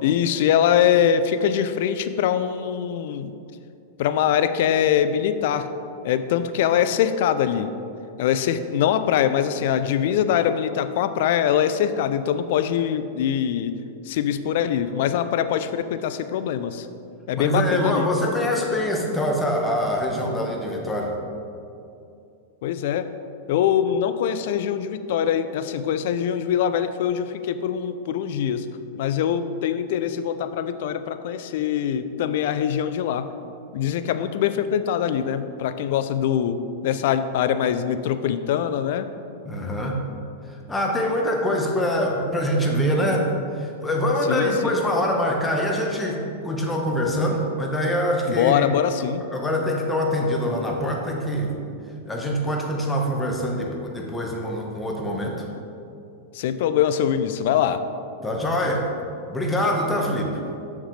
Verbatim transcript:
Isso, e ela é, fica de frente para um, para uma área que é militar. É, tanto que ela é cercada ali. Ela é cer... Não a praia, mas assim, a divisa da área militar com a praia, ela é cercada, então não pode ir, ir se expor ali. Mas a praia pode frequentar sem problemas. É bem mas, bacana. É, você conhece bem então essa, a região da linha de Vitória? Pois é. Eu não conheço a região de Vitória, assim, conheço a região de Vila Velha, que foi onde eu fiquei por, um, por uns dias. Mas eu tenho interesse em voltar para Vitória para conhecer também a região de lá. Dizem que é muito bem frequentada ali, né? Para quem gosta do, dessa área mais metropolitana, né? Uhum. Ah, tem muita coisa para a gente ver, né? Vamos sim, daí depois sim. uma hora marcar aí, a gente continua conversando, mas daí eu acho que... Bora, bora sim. Agora tem que dar uma atendida lá na porta, tem que... A gente pode continuar conversando depois, num outro momento. Sem problema, seu Vinícius. Vai lá. Tá joia. Obrigado, tá, Felipe?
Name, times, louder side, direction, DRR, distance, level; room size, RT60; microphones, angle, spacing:
voice 1, 0.0-3.3 4.0-5.7 6.0-7.7 8.2-13.7 14.1-16.9 17.3-18.1 22.6-23.1 23.5-28.7 28.9-33.3 33.7-36.6 36.8-39.1 44.3-44.8 48.3-49.2 56.3-57.8, left 9 dB, 65° left, 11 dB, 0.4 m, -23 dB
voice 2, 17.4-21.1 39.4-40.0 40.7-48.7 49.3-51.6 52.0-55.5 58.2-58.9 59.3-60.3, equal, 10° left, 1 dB, 0.9 m, -24 dB
6.5 x 6.4 x 3.3 m, 2.6 s
hypercardioid pair, 125°, 0 cm